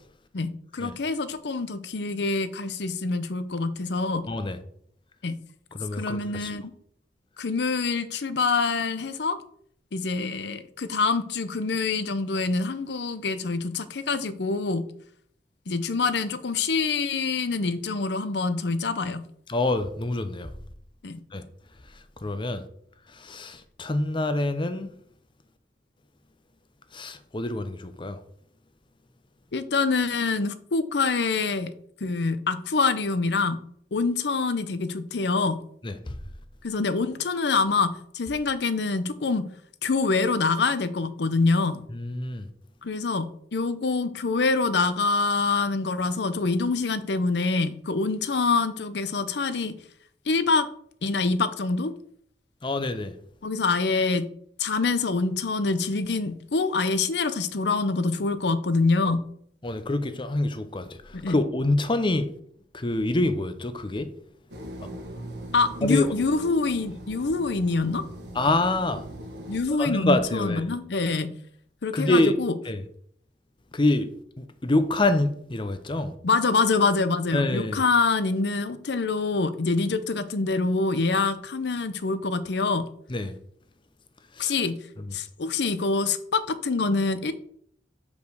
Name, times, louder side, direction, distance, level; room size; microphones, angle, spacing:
voice 1, 0.3-4.3 5.2-5.4 5.9-6.7 7.4-9.4 9.9-14.8 15.7-19.2 21.0-21.2 29.5-31.7 32.0-33.6 33.9-35.6 36.6-39.4 39.8-41.8 42.8-49.7 50.3-50.7 51.0-51.9 53.4-54.2 54.6-59.2 61.1-61.4 65.5-68.0 69.5-71.3 71.8-72.5 76.2-82.9 84.4-84.8 85.1-87.3, left 4 dB, 70° left, 0.6 m, -25 dB
voice 2, 4.3-4.6 5.7-6.5 19.5-20.5 21.3-21.4 22.2-22.6 23.1-24.9 26.9-28.2 35.8-36.2 41.9-42.5 52.6-53.2 59.6-62.3 62.7-64.1 65.8-66.1 68.4-69.1 69.8-70.6 71.9-72.3 72.7-72.8 73.7-74.1 74.4-76.1 77.3-77.8 83.1-83.3 84.4-84.6 85.0-85.1, left 2 dB, 30° left, 0.7 m, -26 dB
sound 1, 64.5-69.6, right 1 dB, 75° right, 1.4 m, -40 dB
5.2 x 5.1 x 6.2 m
head